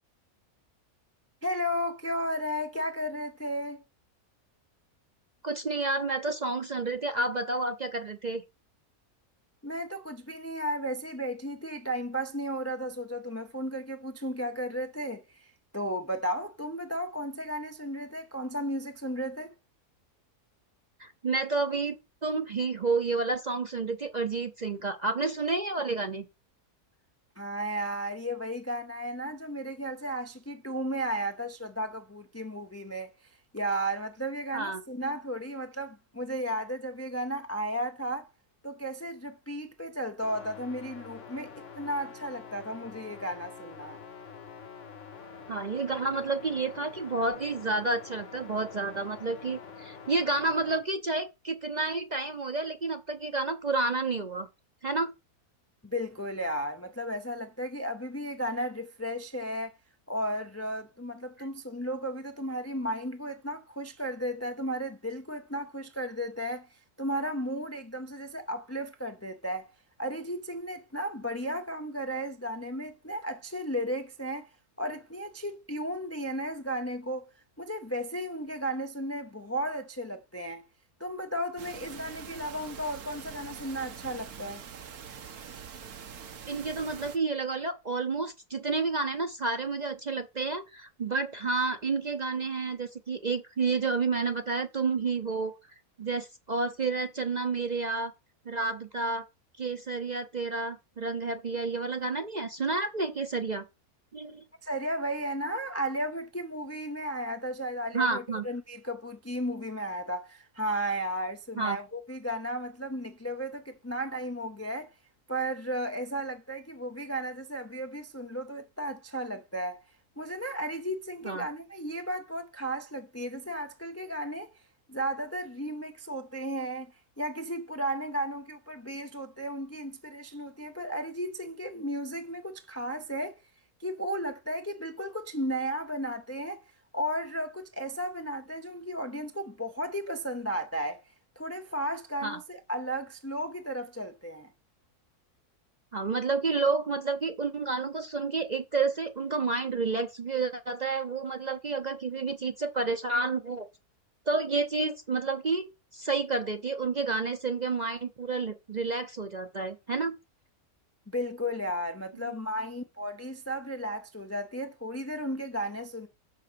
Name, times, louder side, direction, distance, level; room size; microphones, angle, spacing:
voice 1, 1.4-3.8 9.6-19.5 27.4-33.1 33.5-38.3 38.6-44.0 55.8-59.8 60.1-69.7 70.0-74.5 74.8-77.3 77.6-80.7 81.0-84.6 104.6-114.9 115.3-119.8 120.2-124.5 124.9-133.4 133.8-136.6 136.9-141.0 141.4-144.5 161.1-166.1, equal, 20° left, 0.3 m, -34 dB
voice 2, 5.4-8.4 21.0-22.0 22.2-26.3 34.5-34.8 45.5-54.5 54.8-55.1 61.4-61.5 86.5-95.5 96.0-98.1 98.5-99.2 99.6-103.6 104.1-104.4 107.9-108.4 111.6-111.8 121.2-121.4 142.2-142.4 145.9-153.7 154.3-160.1, right 3 dB, 40° right, 0.6 m, -30 dB
sound 1, 40.2-50.8, left 6 dB, 55° left, 1.3 m, -46 dB
Pink Noise, 81.6-87.2, right 7 dB, 80° right, 1.6 m, -44 dB
6.4 x 5.6 x 6.8 m
omnidirectional pair, 1.6 m